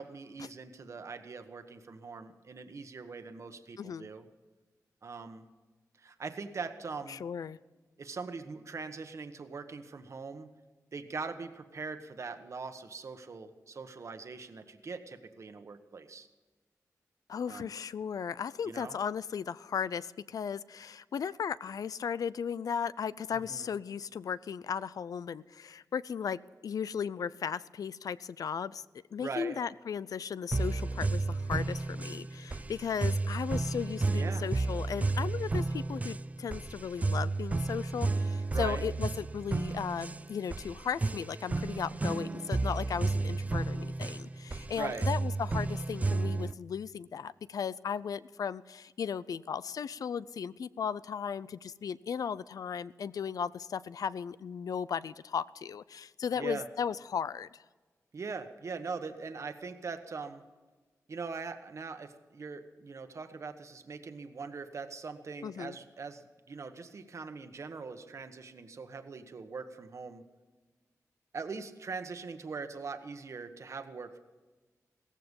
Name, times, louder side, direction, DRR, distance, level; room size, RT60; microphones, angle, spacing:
voice 1, 0.0-4.2 5.0-5.5 6.0-7.2 8.0-10.5 10.9-16.3 17.5-17.7 18.6-19.0 23.3-23.7 29.2-29.6 34.1-34.5 38.5-38.9 44.7-45.1 56.3-56.7 58.1-60.4 61.1-70.2 71.3-74.2, right 4 dB, 55° right, 8 dB, 1.3 m, -41 dB
voice 2, 3.8-4.1 7.1-7.6 17.3-28.8 29.1-57.5 65.4-65.8, left 7 dB, 90° left, 17 dB, 0.5 m, -36 dB
sound 1, 30.5-46.5, right 3 dB, 25° right, 0.4 m, -32 dB
17.5 x 14.5 x 5.4 m, 1.3 s
wide cardioid pair, 145°, 6 cm